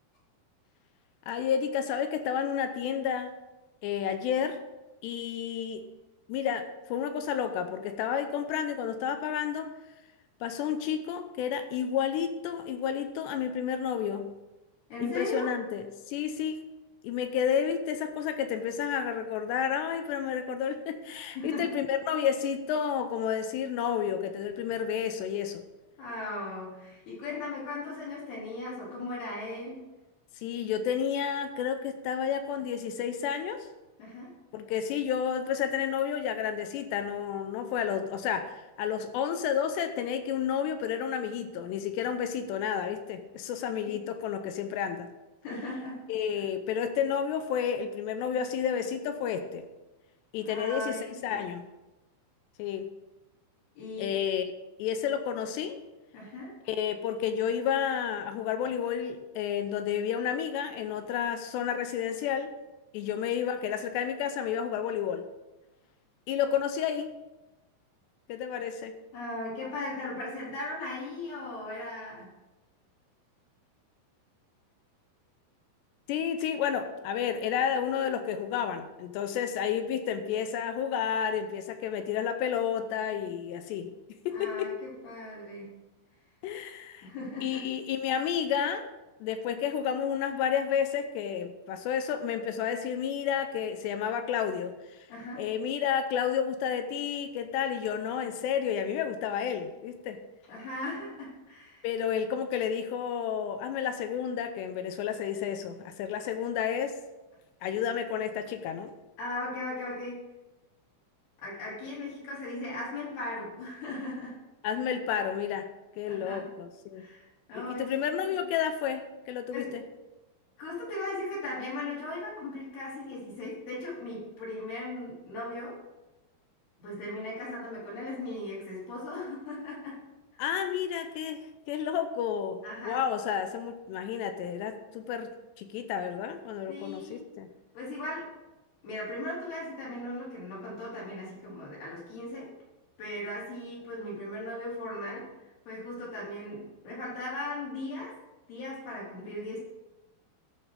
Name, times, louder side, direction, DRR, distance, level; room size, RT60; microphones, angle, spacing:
voice 1, 1.3-3.4 3.8-4.6 5.0-5.8 6.3-9.7 10.4-14.3 15.0-16.6 17.0-25.6 30.4-33.7 34.5-45.1 46.1-49.7 50.3-51.7 52.6-52.9 54.0-54.5 54.8-55.8 56.7-62.5 62.9-65.3 66.3-67.2 68.3-68.9 76.1-83.9 84.3-84.8 86.4-87.1 87.4-88.9 89.2-95.0 95.4-100.2 101.8-107.0 107.6-108.9 114.6-115.7 116.0-117.0 117.5-119.8 130.4-137.5, left 8 dB, 80° left, 9 dB, 2.6 m, -31 dB
voice 2, 14.9-15.5 21.4-21.8 26.0-29.9 34.0-34.4 43.8-43.9 45.4-46.0 46.3-46.4 50.4-51.0 51.3-51.4 53.8-54.1 56.1-56.6 63.0-63.1 69.1-72.3 84.3-85.8 87.0-87.7 95.1-95.5 100.5-101.9 109.2-110.2 111.4-114.4 116.1-116.5 116.9-118.1 119.5-119.8 120.6-125.8 126.8-130.0 132.6-133.0 136.7-137.3 137.7-138.3 138.8-142.5 143.0-148.2 148.5-149.6, left 2 dB, 55° left, -7 dB, 5.9 m, -38 dB
14.0 x 6.5 x 5.0 m, 1.0 s
omnidirectional pair, 5.5 m